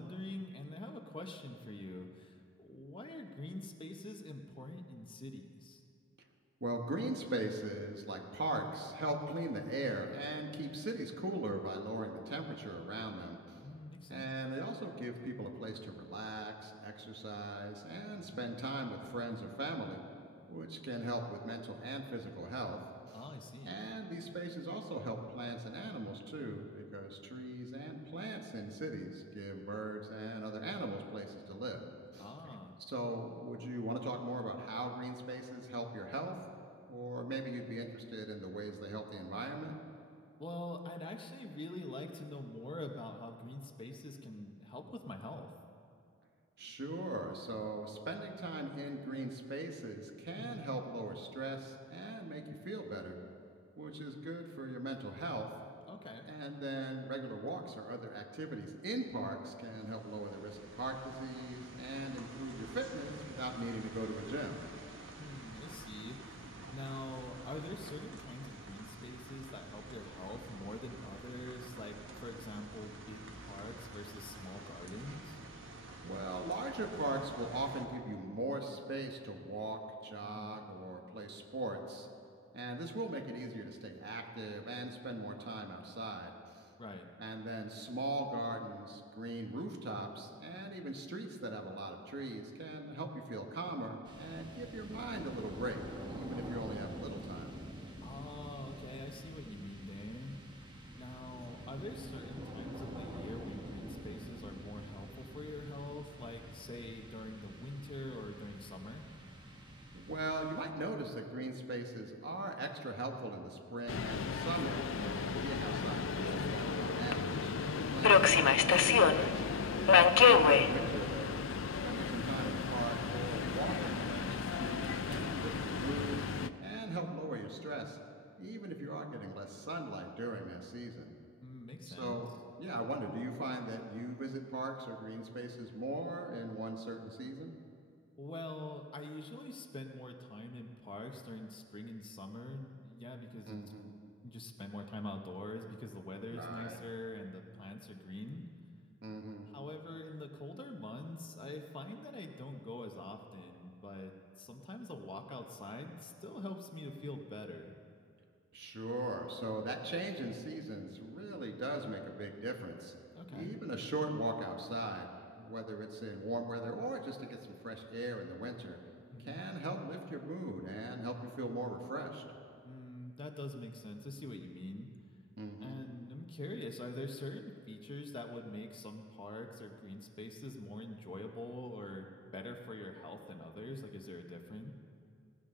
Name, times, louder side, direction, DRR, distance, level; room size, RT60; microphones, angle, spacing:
voice 1, 0.0-5.8 13.6-14.3 18.3-18.5 23.1-23.8 32.2-32.7 40.4-45.5 50.4-50.6 55.9-56.3 65.2-75.4 80.2-80.6 86.8-87.1 98.0-100.4 101.0-109.0 119.8-120.3 131.4-132.2 138.2-143.6 144.2-148.4 149.5-157.7 163.1-163.5 169.1-169.4 172.6-174.9 175.6-184.7, left 1 dB, 25° left, 5 dB, 0.9 m, -46 dB
voice 2, 6.6-13.6 14.1-20.0 20.5-22.8 23.1-23.2 23.7-31.8 32.1-32.5 32.8-36.3 36.9-39.8 46.6-53.2 53.8-55.5 56.3-64.6 76.0-82.1 82.5-86.7 87.2-97.5 109.9-119.8 120.2-121.4 121.7-126.2 126.6-128.0 128.4-131.1 131.9-132.3 132.6-137.5 143.5-143.9 146.3-146.8 149.0-149.5 158.5-162.9 163.3-165.1 165.4-167.4 167.6-168.8 169.2-172.2 175.4-175.8, right 1 dB, 55° right, 4 dB, 1.3 m, -40 dB
sound 1, 59.6-77.9, right 2 dB, 70° right, 1.4 m, -50 dB
sound 2, 94.0-111.0, equal, 25° right, 1.3 m, -48 dB
Subway metro underground, 113.9-126.5, left 6 dB, 70° left, 0.5 m, -30 dB
18.5 x 15.5 x 3.8 m, 2.3 s
head